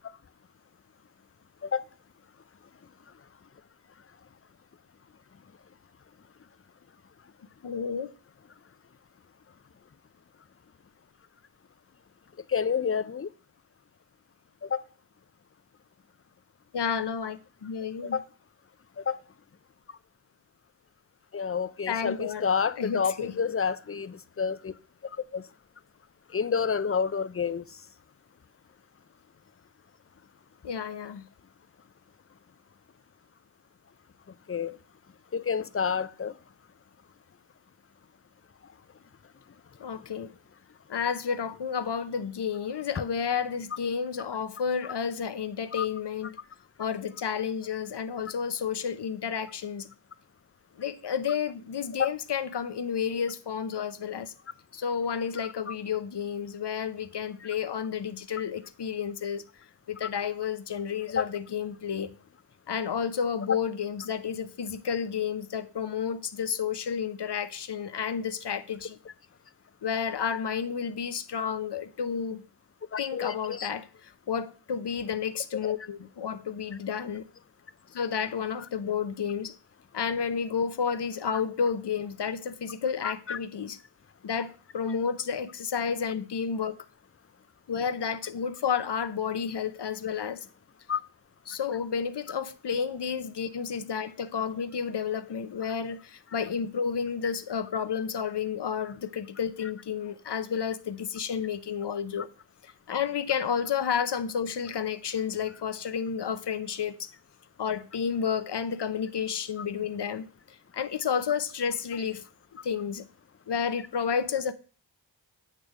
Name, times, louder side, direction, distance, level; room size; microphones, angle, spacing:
voice 1, 7.6-8.1 16.7-18.2 21.9-22.5 22.8-23.4 30.6-31.2 39.8-40.3 40.9-46.4 46.8-49.9 50.8-54.3 54.7-59.4 59.9-62.1 62.7-69.0 69.8-72.4 73.0-77.2 77.9-79.6 79.9-83.8 84.2-86.8 87.7-90.4 91.5-102.3 102.6-107.1 107.6-110.3 110.7-112.2 112.6-113.0 113.5-114.5, left 7 dB, 60° left, 0.8 m, -31 dB
voice 2, 12.5-13.3 14.6-14.8 18.1-18.2 19.1-19.2 21.3-24.7 25.3-25.4 26.3-27.6 34.5-34.8 35.3-36.3 45.8-45.9 52.0-52.1 55.4-55.7 61.2-61.3 63.5-63.6 72.9-73.7 75.6-75.7 83.0-83.4 90.9-91.0, left 6 dB, 30° left, 0.5 m, -29 dB
9.0 x 3.3 x 6.4 m
wide cardioid pair, 45°, 45 cm